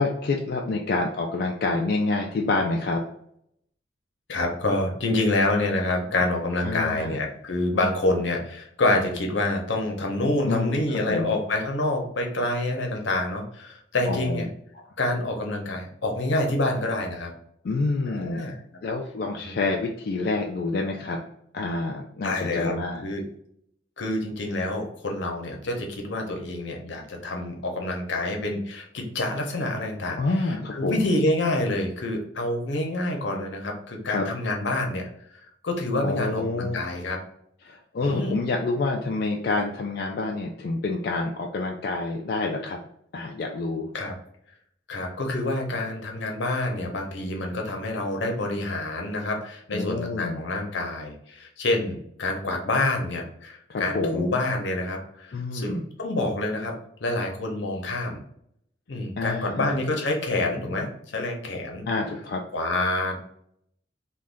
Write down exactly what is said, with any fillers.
เคล็ดลับในการออกกำลังกายง่ายๆที่บ้านไหมครับครับก็จริงๆแล้วเนี่ยนะครับการออกกำลังกายเนี่ยอาคือบางคนเนี่ยก็อาจจะคิดว่าต้องทำนู่นทำนี่อะไรออกไปข้างนอกไปไกลอะไรต่างๆเนาะแต่จอ๋อริงๆเนี่ยการออกกำลังกายออกง่ายๆที่บ้านก็ได้นะครับอืมอาแล้วลองแชร์วิธีแรกดูได้ไหมครับอ่าน่าได้สนใจเลยครับมากคือคือจริงๆแล้วคนเราเนี่ยก็จะคิดว่าตัวเองเนี่ยอยากจะทำออกกำลังกายให้เป็นกิจจะลักษณะอะไรต่างอ๋อๆครับผมคือวิธีง่ายๆเลยคือเอาง่ายๆก่อนเลยนะครับคือการทำครับงานบ้านเนี่ยก็ถือว่าอ๋เป็นการออกกำลังอ กายครับเออืม อผมอยากรู้ว่าทำไมการทำงานบ้านเนี่ยถึงเป็นการออกกำลังกายได้เหรอครับอาอยากรู้ครับครับก็คือว่าการทำงานบ้านเนี่ยบางทีมันก็ทำให้เราได้บริหารนะครับในโอ้ส่วนต่างๆของร่างกายเช่นการกวาดบ้านเนี่ยการครับผมถูบ้านเนี่ยนะครับอืซึ่งมต้องบอกเลยนะครับหลายๆคนมองข้ามอืมอการกวาดบ้านนี่าก็ใช้แขนถูกไหมใช้แรงแขนอาถูกครับกวาด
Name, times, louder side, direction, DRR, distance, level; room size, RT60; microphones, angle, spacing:
voice 1, 0.0-3.0 6.6-7.2 10.5-11.4 14.1-14.4 14.7-14.8 17.6-18.5 18.8-21.2 21.5-23.0 30.2-31.1 34.1-34.2 36.0-36.8 37.6-42.8 43.1-43.9 49.7-50.4 53.7-54.3 55.3-55.8 59.2-59.7 61.9-62.4, left 3 dB, 50° left, 0 dB, 0.3 m, -27 dB
voice 2, 4.3-14.5 15.0-17.3 18.1-18.6 19.4-19.5 22.2-22.8 23.0-23.2 24.0-37.2 38.0-38.3 43.9-44.1 44.9-56.7 57.0-58.2 58.9-61.8 62.5-63.2, left 2 dB, 75° left, 2 dB, 0.7 m, -27 dB
3.4 x 2.2 x 2.5 m, 0.71 s
head